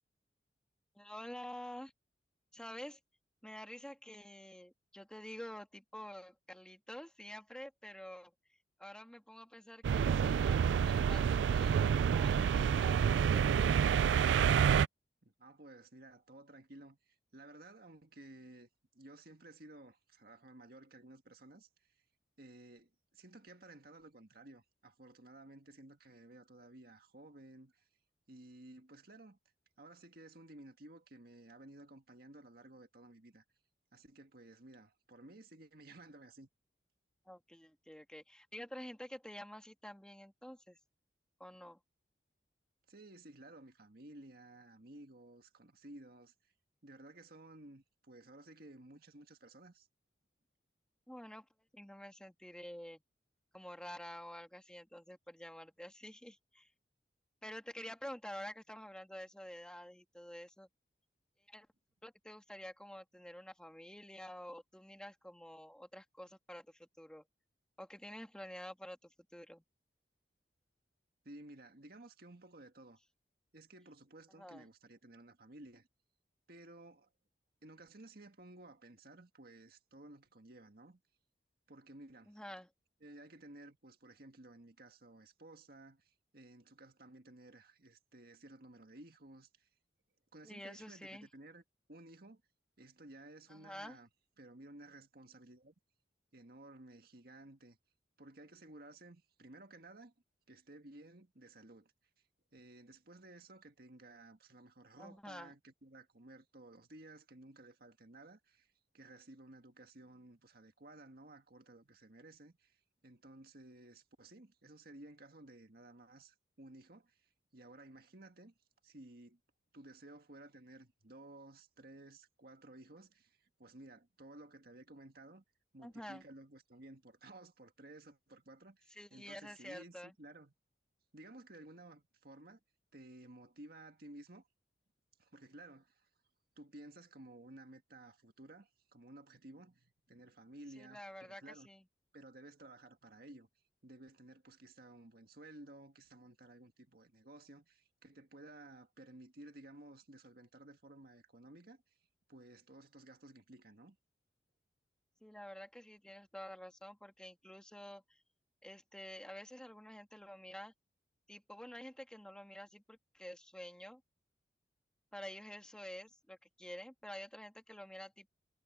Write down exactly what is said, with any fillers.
Hola, ¿sabes? Me da risa que yo te digo tipo Carlitos siempre, pero ahora me pongo a pensar que sí, Ah, pues mira, todo tranquilo. La verdad, aunque yo siempre he sido pues, a lo mejor mayor que algunas personas, eh, siento que he aparentado lo contrario. Afortunadamente siento que me veo todavía joven y pues claro, ahora sí que es un diminutivo que me ha venido acompañando a lo largo de toda mi vida. Así que pues mira, por mí sigue llamándome así. ok, ok, ok. Hay otra gente que te llama así también entonces, ¿o no? Sí, sí, claro, mi familia, amigos, conocidos, de verdad que son pues ahora sí que muchas, muchas personas. Bueno, pues sí, no me sentiré como rara o algo así entonces por llamarte así. Pero te quería preguntar, ahora que estamos hablando de eso, de edades y todo eso, ¿en el futuro a ti te gustaría como tener una familia o tú miras como otras cosas para tu futuro? ¿O qué tienes planeado para tu futuro? Sí, mira, digamos que un poco de todo. Es que por supuesto que me Ajá. gustaría tener una familia, pero en ocasiones sí me pongo a pensar pues todo lo que conlleva, ¿no? Porque mira, Ajá. eh, hay que tener pues por ejemplo en mi caso esposa, en su caso también tener este cierto número de hijos. Con el Sí, simple eso hecho de, de sí. tener un hijo, esto ya es Ajá. una, pero mira, una responsabilidad enorme, gigante, porque hay que asegurarse, primero que nada, que esté bien de salud. Eh, después de eso, que tenga pues, la mejor Ajá. ropa, que pueda comer todos los días, que nunca le falte nada, que reciba una educación pues adecuada, ¿no? Acorde a lo que se merece. Entonces, pues sí, eso sería en caso de nada más un hijo. Y ahora imagínate si tu deseo fuera tener dos, tres, cuatro hijos, pues mira, todo lo que te había comentado, Ajá. multiplícalo pues también por dos, por tres o por cuatro. Sí, eso Entonces es sí, cierto. sí, claro. Digamos que de alguna forma te motiva a ti mismo, porque claro, tú piensas como una meta futura, como un objetivo, tener Sí, familia, la pero verdad que claro, sí. pero debes trabajar para ello. Debes tener pues quizá un buen sueldo, quizá montar algún tipo de negocio que te pueda permitir, digamos, de solventar de forma económica, pues todos estos gastos que implican, ¿no? Sí, la verdad que sí, tienes toda la razón, porque incluso, este, a veces alguna gente lo mira tipo, bueno, hay gente que no lo mira así porque es sueño, para ellos eso es lo que quieren, pero hay otra gente que lo mira tipo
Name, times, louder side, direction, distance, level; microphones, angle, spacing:
voice 1, 1.0-1.9 2.5-3.0 3.4-8.3 8.8-13.8 37.3-40.8 41.4-41.8 51.1-51.5 51.7-53.0 53.5-56.7 57.4-60.7 61.5-61.7 62.0-67.2 67.8-69.6 74.3-74.7 82.3-82.7 90.4-91.3 93.5-94.0 105.0-105.5 125.8-126.2 128.9-130.1 140.8-141.8 155.2-158.2 158.6-160.7 161.3-164.0 165.1-168.3, equal, 5° left, 2.0 m, -49 dB
sound 1, 9.8-14.9, right 7 dB, 90° right, 0.3 m, -28 dB
voice 2, 15.2-21.9 22.4-27.9 28.3-29.4 29.8-33.4 33.9-36.5 42.9-46.3 46.8-49.9 71.2-73.0 73.5-75.9 76.5-77.1 77.6-81.0 81.7-82.4 83.0-89.7 90.3-91.6 91.9-92.4 92.8-94.1 94.4-95.7 96.3-97.8 98.2-100.1 100.5-101.9 102.5-118.5 118.8-119.4 119.7-125.4 125.7-130.5 131.1-132.6 132.9-134.5 135.2-136.1 136.6-141.7 142.1-143.5 143.8-152.0 152.3-154.0, right 2 dB, 55° right, 1.9 m, -56 dB
head